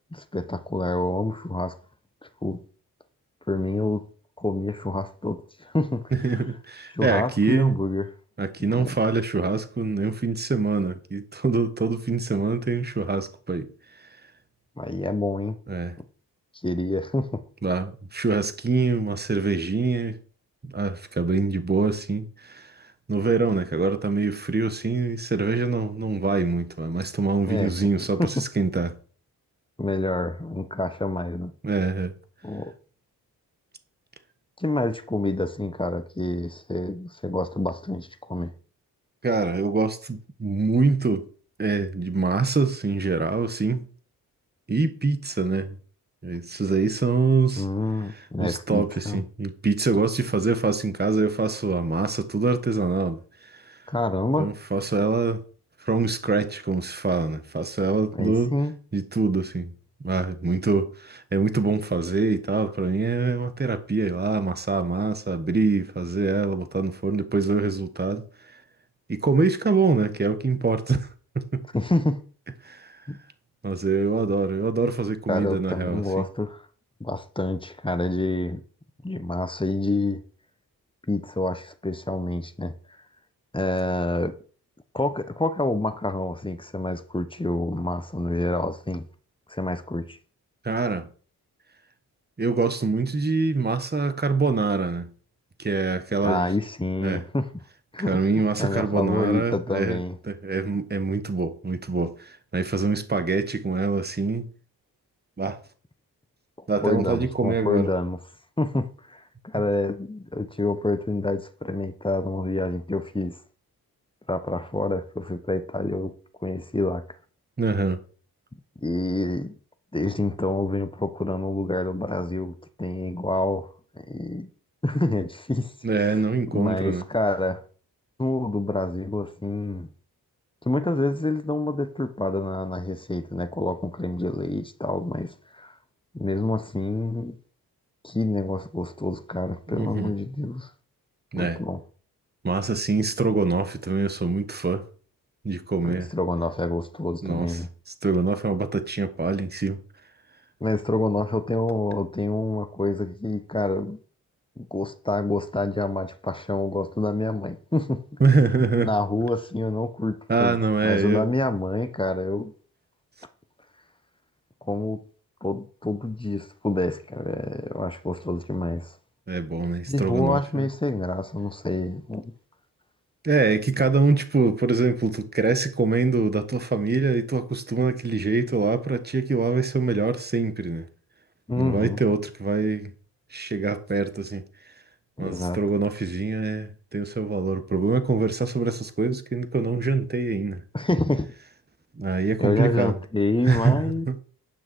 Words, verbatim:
Espetacular, eu amo churrasco. Tipo, por mim eu comia churrasco todo dia. É, Churrasco e aqui, hambúrguer. aqui não falha churrasco nem o fim de semana. Aqui todo, todo fim de semana tem um churrasco para ir. Aí é bom, hein? É, Queria. lá, um churrasquinho, uma cervejinha, ah, fica bem de boa assim. No verão, né? Que agora tá meio frio assim, e cerveja não, não vai muito, é mais tomar um É, vinhozinho só para se esquentar. melhor, encaixa mais, né? É, é. O que mais de comida assim, cara, que você você gosta bastante de comer? Cara, eu gosto muito é, de massas em geral, assim, e pizza, né? Esses aí são os, Hum, é os top, pizza. assim. E pizza eu gosto de fazer, eu faço em casa, eu faço a massa, tudo artesanal, né? Então eu Caramba, faço ela from scratch, como se fala, né? Faço ela aí do, sim. de tudo, assim. Ah, é muito, é muito bom fazer e tal. Pra mim é uma terapia ir lá, amassar a massa, abrir, fazer ela, botar no forno, depois ver o resultado. E comer e ficar bom, né? Que é o que importa. Mas eu adoro, eu adoro fazer Cara, comida eu na real, também assim. gosto bastante, cara, de, de massa e de pizza, eu acho especialmente, né? Qual que, qual que é o macarrão, assim, que você mais curtiu, massa no geral, assim, que você mais curte? Cara, eu gosto muito de massa carbonara, né? Que é aquela. Ah, aí sim, É, pra mim, é massa a minha favorita carbonara também. é, é, é muito bom, muito bom. Aí fazer um espaguete com ela assim, ah, dá até vontade de Concordamos, comer agora. concordamos. Cara, é, eu tive a oportunidade de experimentar numa viagem que eu fiz pra, pra fora, que eu fui pra Itália, eu conheci lá, cara. Aham. E desde então eu venho procurando um lugar no Brasil que tenha igual, e é difícil. É, não encontro, Mas, né? cara, no do Brasil, assim, que muitas vezes eles dão uma deturpada na, na receita, né? Colocam creme de leite e tal, mas mesmo assim, que negócio gostoso, cara, pelo amor Uhum. de Deus. Muito É, bom. massa assim, estrogonofe também, eu sou muito fã de comer. Estrogonofe é gostoso também, Nossa, né? estrogonofe é uma batatinha palha em cima. Mas estrogonofe eu tenho, eu tenho uma coisa que, cara, gostar, gostar de amar de paixão, eu gosto da minha mãe. Na rua, assim, eu não curto Ah, tanto. não Mas é, o da eu, minha mãe, cara, eu como todo, todo dia, se pudesse, cara. É, eu acho gostoso demais. é bom, né? De rua eu acho Estrogonofe. meio sem graça, não sei. É, é que cada um, tipo, por exemplo, tu cresce comendo da tua família e tu acostuma daquele jeito lá, pra ti aquilo lá vai ser o melhor sempre, né? Não vai ter Uhum, outro que vai chegar perto, assim. Mas exato. estrogonofezinho é, tem o seu valor. O problema é conversar sobre essas coisas que que eu não jantei ainda. Aí é Eu já complicado. jantei, mas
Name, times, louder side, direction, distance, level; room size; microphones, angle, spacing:
voice 1, 0.1-1.7 2.4-2.6 3.5-4.1 4.4-6.0 6.9-8.1 8.7-9.0 14.8-15.6 16.6-17.4 27.5-28.4 29.8-31.5 32.4-32.7 34.6-38.5 47.6-49.2 53.9-54.5 58.1-58.7 71.7-72.2 73.1-73.2 75.3-76.6 77.0-78.6 79.0-80.2 81.1-82.7 83.5-84.3 84.9-89.1 89.5-90.2 96.2-97.5 97.9-100.2 106.8-108.2 108.6-113.4 114.3-116.1 116.4-117.0 118.8-119.5 119.9-123.7 124.1-124.5 124.8-125.7 126.1-126.2 126.5-127.6 128.2-129.9 130.6-135.7 136.1-137.3 138.0-140.7 141.4-141.8 145.8-147.7 150.6-154.0 154.6-158.0 158.8-160.6 160.8-162.5 164.6-165.0 165.4-169.0 169.9-172.3 181.5-182.0 185.2-185.6 190.7-191.3 192.4-194.1, left 2 dB, 15° left, 1.3 m, -27 dB
voice 2, 6.1-7.8 8.4-13.7 15.7-16.0 17.6-20.2 20.6-29.0 31.6-32.1 39.2-41.2 41.6-43.8 44.7-45.8 46.2-47.6 48.4-53.8 54.4-55.4 55.8-58.5 58.9-59.7 60.0-68.2 69.1-71.1 71.3-71.6 72.6-73.0 73.6-76.2 90.6-91.1 92.4-95.1 95.6-96.5 97.0-97.2 98.1-100.0 100.2-104.5 105.4-105.6 106.7-107.9 109.5-109.6 117.6-118.0 125.8-127.0 139.7-140.1 141.3-141.6 142.4-144.8 145.4-146.1 147.2-147.6 148.0-149.8 158.2-158.9 160.3-161.3 169.3-170.7 173.2-180.9 181.6-182.9 183.3-184.4 185.2-190.6 192.0-193.0 193.5-193.8 194.1-194.2, right 4 dB, 25° right, 1.4 m, -24 dB
10.0 x 5.8 x 4.7 m
cardioid pair, 50°, 39 cm